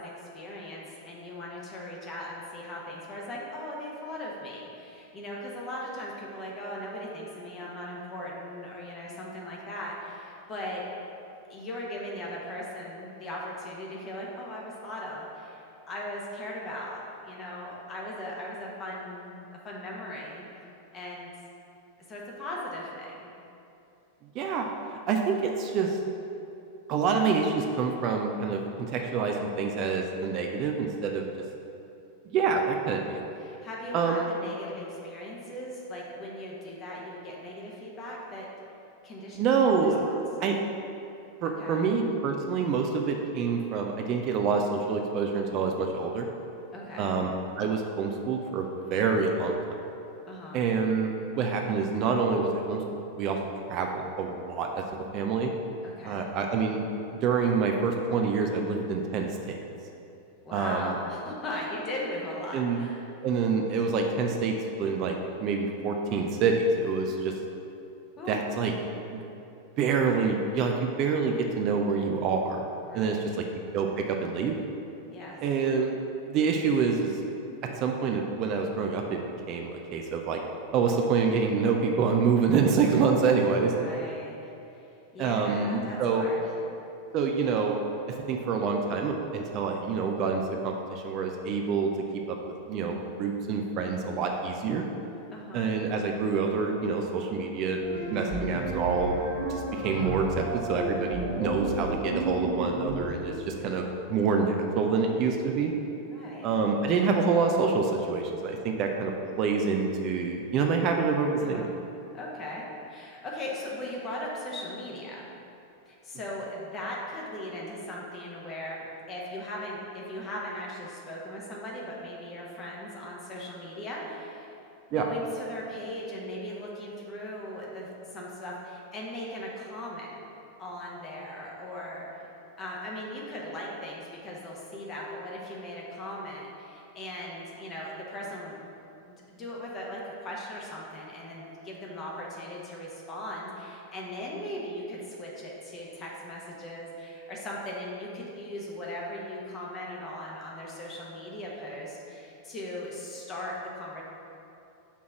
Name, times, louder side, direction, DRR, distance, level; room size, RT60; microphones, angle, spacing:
voice 1, 0.0-10.9 11.5-19.3 19.6-20.5 20.9-21.3 22.1-23.3 33.4-38.5 39.0-40.2 41.6-41.8 46.7-47.1 50.3-50.6 55.8-56.2 60.4-63.1 68.2-68.4 72.8-73.4 75.1-75.4 83.5-86.5 95.3-95.6 106.1-106.5 111.4-111.7 112.1-115.3 115.9-124.6 124.9-130.2 130.6-132.1 132.6-138.6 139.1-154.0, left 1 dB, 25° left, -3 dB, 1.3 m, -38 dB
voice 2, 24.3-24.7 25.1-26.0 26.9-31.2 32.3-33.3 33.9-34.3 39.4-40.0 40.4-40.5 41.4-46.3 47.0-49.6 50.5-52.8 53.2-53.4 53.7-54.8 55.1-55.5 56.0-59.6 60.5-60.9 62.5-62.8 63.2-67.3 68.3-68.7 69.1-69.3 69.8-72.6 72.9-73.4 73.7-74.6 75.4-76.0 76.3-77.1 77.8-79.2 79.5-80.4 80.7-83.7 85.2-86.3 87.1-87.8 88.3-91.9 92.3-92.4 92.7-94.8 95.5-97.8 98.1-99.1 99.5-105.7 106.4-111.6 124.9-125.0, right 5 dB, 40° right, 3 dB, 0.5 m, -27 dB
sound 1, 97.8-103.4, right 2 dB, 70° right, 1.4 m, -32 dB
5.7 x 3.5 x 5.9 m, 2.7 s
figure-of-eight pair, 90°, 0 cm